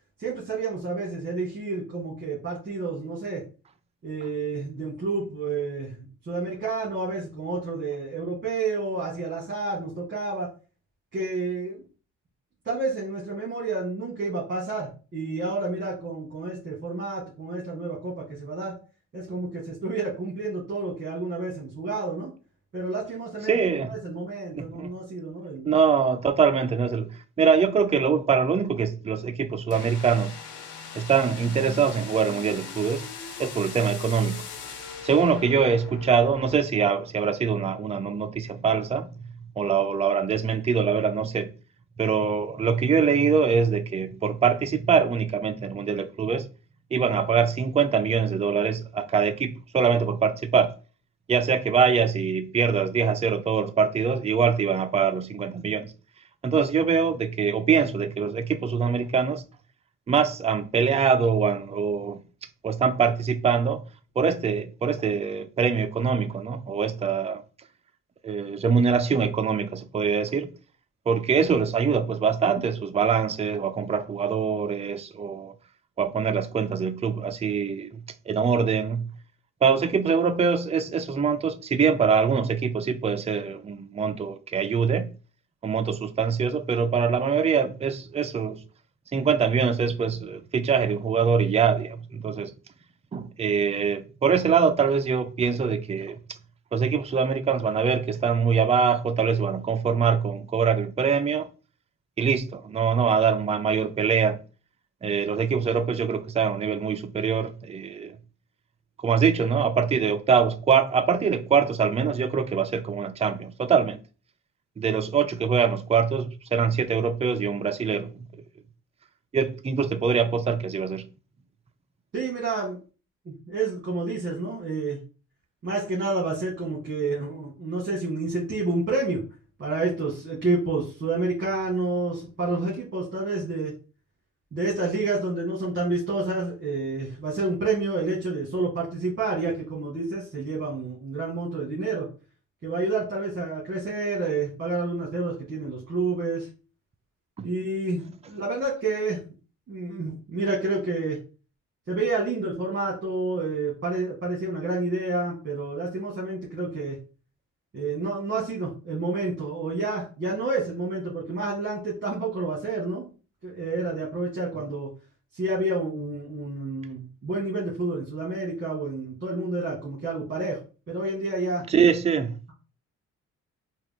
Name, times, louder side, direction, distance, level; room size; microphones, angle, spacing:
voice 1, 0.2-3.4 4.0-10.5 11.1-11.8 12.7-18.8 19.1-22.3 22.7-23.6 23.9-25.7 122.1-122.8 123.3-125.0 125.6-129.2 129.6-133.7 134.5-142.1 142.6-146.5 147.4-149.2 149.7-151.2 151.9-157.0 157.7-163.1 163.4-164.9 165.3-170.6 170.9-171.6, right 3 dB, 40° right, 2.0 m, -29 dB
voice 2, 23.5-23.9 24.5-24.9 25.7-27.1 27.4-30.3 30.9-33.0 33.4-34.4 35.0-39.1 39.6-41.5 42.0-46.5 46.9-50.7 51.3-55.9 56.4-59.4 60.1-62.2 62.6-63.8 64.2-67.4 68.2-70.5 71.1-75.5 76.0-78.0 78.3-79.0 79.6-85.1 85.6-88.6 89.1-92.5 93.1-96.2 96.7-101.5 102.2-104.4 105.0-108.2 109.0-114.0 114.8-118.1 119.3-121.0 147.4-147.5 171.7-172.3, right 6 dB, 20° right, 0.4 m, -23 dB
sound 1, 29.7-36.6, left 6 dB, 75° left, 0.9 m, -40 dB
4.4 x 2.4 x 3.6 m
cardioid pair, 90°, 30 cm